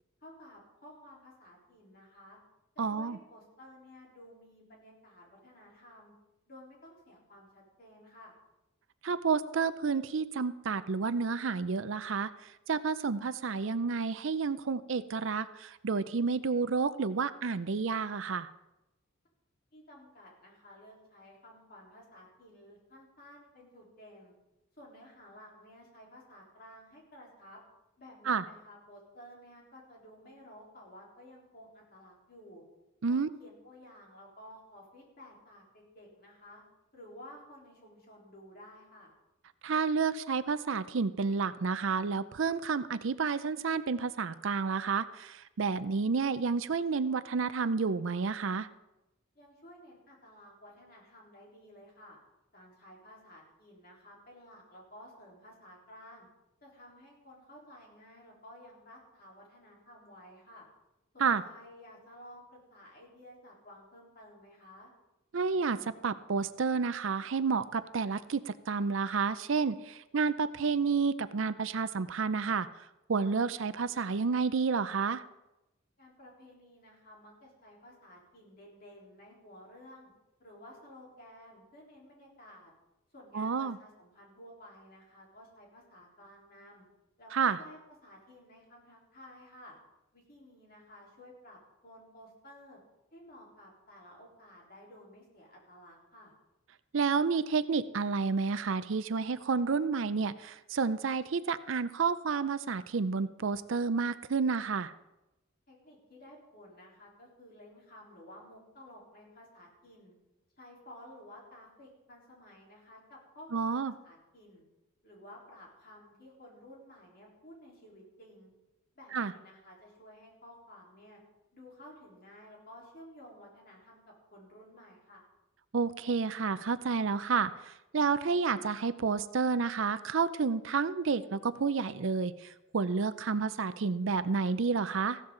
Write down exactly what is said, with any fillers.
เท่ากับข้อความภาษาถิ่นนะคะจะอ๋อช่วยให้โปสเตอร์เนี่ยดูมีบรรยากาศวัฒนธรรมโดยไม่ต้องเสียความชัดเจนค่ะ ถ้าโปสเตอร์พื้นที่จำกัดหรือว่าเนื้อหาเยอะล่ะคะจะผสมภาษายังไงให้ยังคงเอกลักษณ์โดยที่ไม่ดูรกหรือว่าอ่านได้ยากอะค่ะที่จำกัดนะคะเลือกใช้คำขวัญภาษาถิ่นสั้นๆเป็นจุดเด่นส่วนเนื้อหาหลักเนี่ยใช้ภาษากลางให้กระชับแบบนี้ค่ะนะคะโปสเตอร์เนี่ยก็จะดูไม่รกแต่ว่าก็ยังคงอัตลักษณ์อยู่อืม ลองเขียนตัวอย่างแล้วก็ขอฟีดแบ็กจากเด็กๆนะคะหรือว่าคนในชุมชนดูได้ค่ะ ถ้าเลือกใช้ภาษาถิ่นเป็นหลักนะคะแล้วเพิ่มคำอธิบายสั้นๆเป็นภาษากลางล่ะคะแบบนี้เนี่ยยังช่วยเน้นวัฒนธรรมอยู่ไหมอะคะยังช่วยเน้นอัตลักษณ์วัฒนธรรมได้ดีเลยค่ะ การใช้ภาษาถิ่นนะคะเป็นหลักแล้วก็เสริมภาษากลางจะทำให้คนเข้าใจง่ายแล้วก็ยังรักษาวัฒนธรรมไว้ค่ะสนค่ะใจอยากจะลองปรึกษาไอเดียจัดวางเพิ่มเติมไหมคะ ถ้าอยากจะปรับโปสเตอร์นะคะให้เหมาะกับแต่ละกิจกรรมล่ะคะเช่นงานประเพณีกับงานประชาสัมพันธ์นะคะควรเลือกใช้ภาษายังไงดีเหรอคะงานประเพณีนะคะมักจะใช้ภาษาถิ่นเด่นๆในหัวเรื่องหรือว่าสโลแกนเพื่อเน้นบรรยากาศส่วนอ๋องานประชาสัมพันธ์ทั่วไปนะคะก็ใช้ภาษากลางนำแล้วก็ค่ะ แทรกภาษาถิ่นในคำทักทายค่ะวิธีนี้นะคะช่วยปรับโทนโปสเตอร์ให้เหมาะกับแต่ละโอกาสได้โดยไม่เสียอัตลักษณ์ค่ะ แล้วมีเทคนิคอะไรไหมคะที่ช่วยให้คนรุ่นใหม่เนี่ยสนใจที่จะอ่านข้อความภาษาถิ่นบนโปสเตอร์มากขึ้นนะคะเทคนิคที่ได้ผลนะคะก็คือเล่นคำหรือว่ามุกตลกในภาษาถิ่นใช้ฟอนต์หรือว่ากราฟิกทันสมัยนะคะกับข้ออ๋อความภาษาถิ่นหรือว่าปรับคำที่คนรุ่นใหม่เนี่ยพูดในชีวิตจริงแบบค่ะนี้นะคะจะช่วยให้ข้อความเนี่ยดูเข้าถึงง่ายแล้วก็เชื่อมโยงวัฒนธรรมกับคนรุ่นใหม่ค่ะ โอเคค่ะเข้าใจแล้วค่ะแล้วถ้าอยากจะให้โปสเตอร์นะคะเข้าถึงทั้งเด็กแล้วก็ผู้ใหญ่เลยควรเลือกคำภาษาถิ่นแบบไหนดีเหรอคะ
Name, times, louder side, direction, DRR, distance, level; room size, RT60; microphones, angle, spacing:
voice 1, 0.2-2.4 2.8-6.1 6.5-8.4 19.7-24.3 24.8-27.6 28.0-32.6 33.1-36.6 36.9-39.1 49.4-52.2 52.5-56.3 56.6-60.7 61.1-64.9 76.0-80.1 80.4-82.7 83.1-86.8 87.2-89.8 90.1-91.6 91.8-92.8 93.1-96.3 105.7-110.1 110.6-114.6 115.0-118.5 119.0-121.2 121.5-125.2, left 1 dB, 45° left, -3 dB, 3.8 m, -54 dB
voice 2, 2.8-3.2 9.0-12.3 12.7-18.5 28.3-28.4 33.0-33.3 39.6-48.7 61.2-61.4 65.3-72.7 73.1-75.2 83.3-83.8 87.3-87.6 96.9-104.9 113.5-113.9 119.1-119.3 125.7-135.2, right 5 dB, 65° right, 14 dB, 0.5 m, -30 dB
15.5 x 12.5 x 3.8 m, 0.96 s
head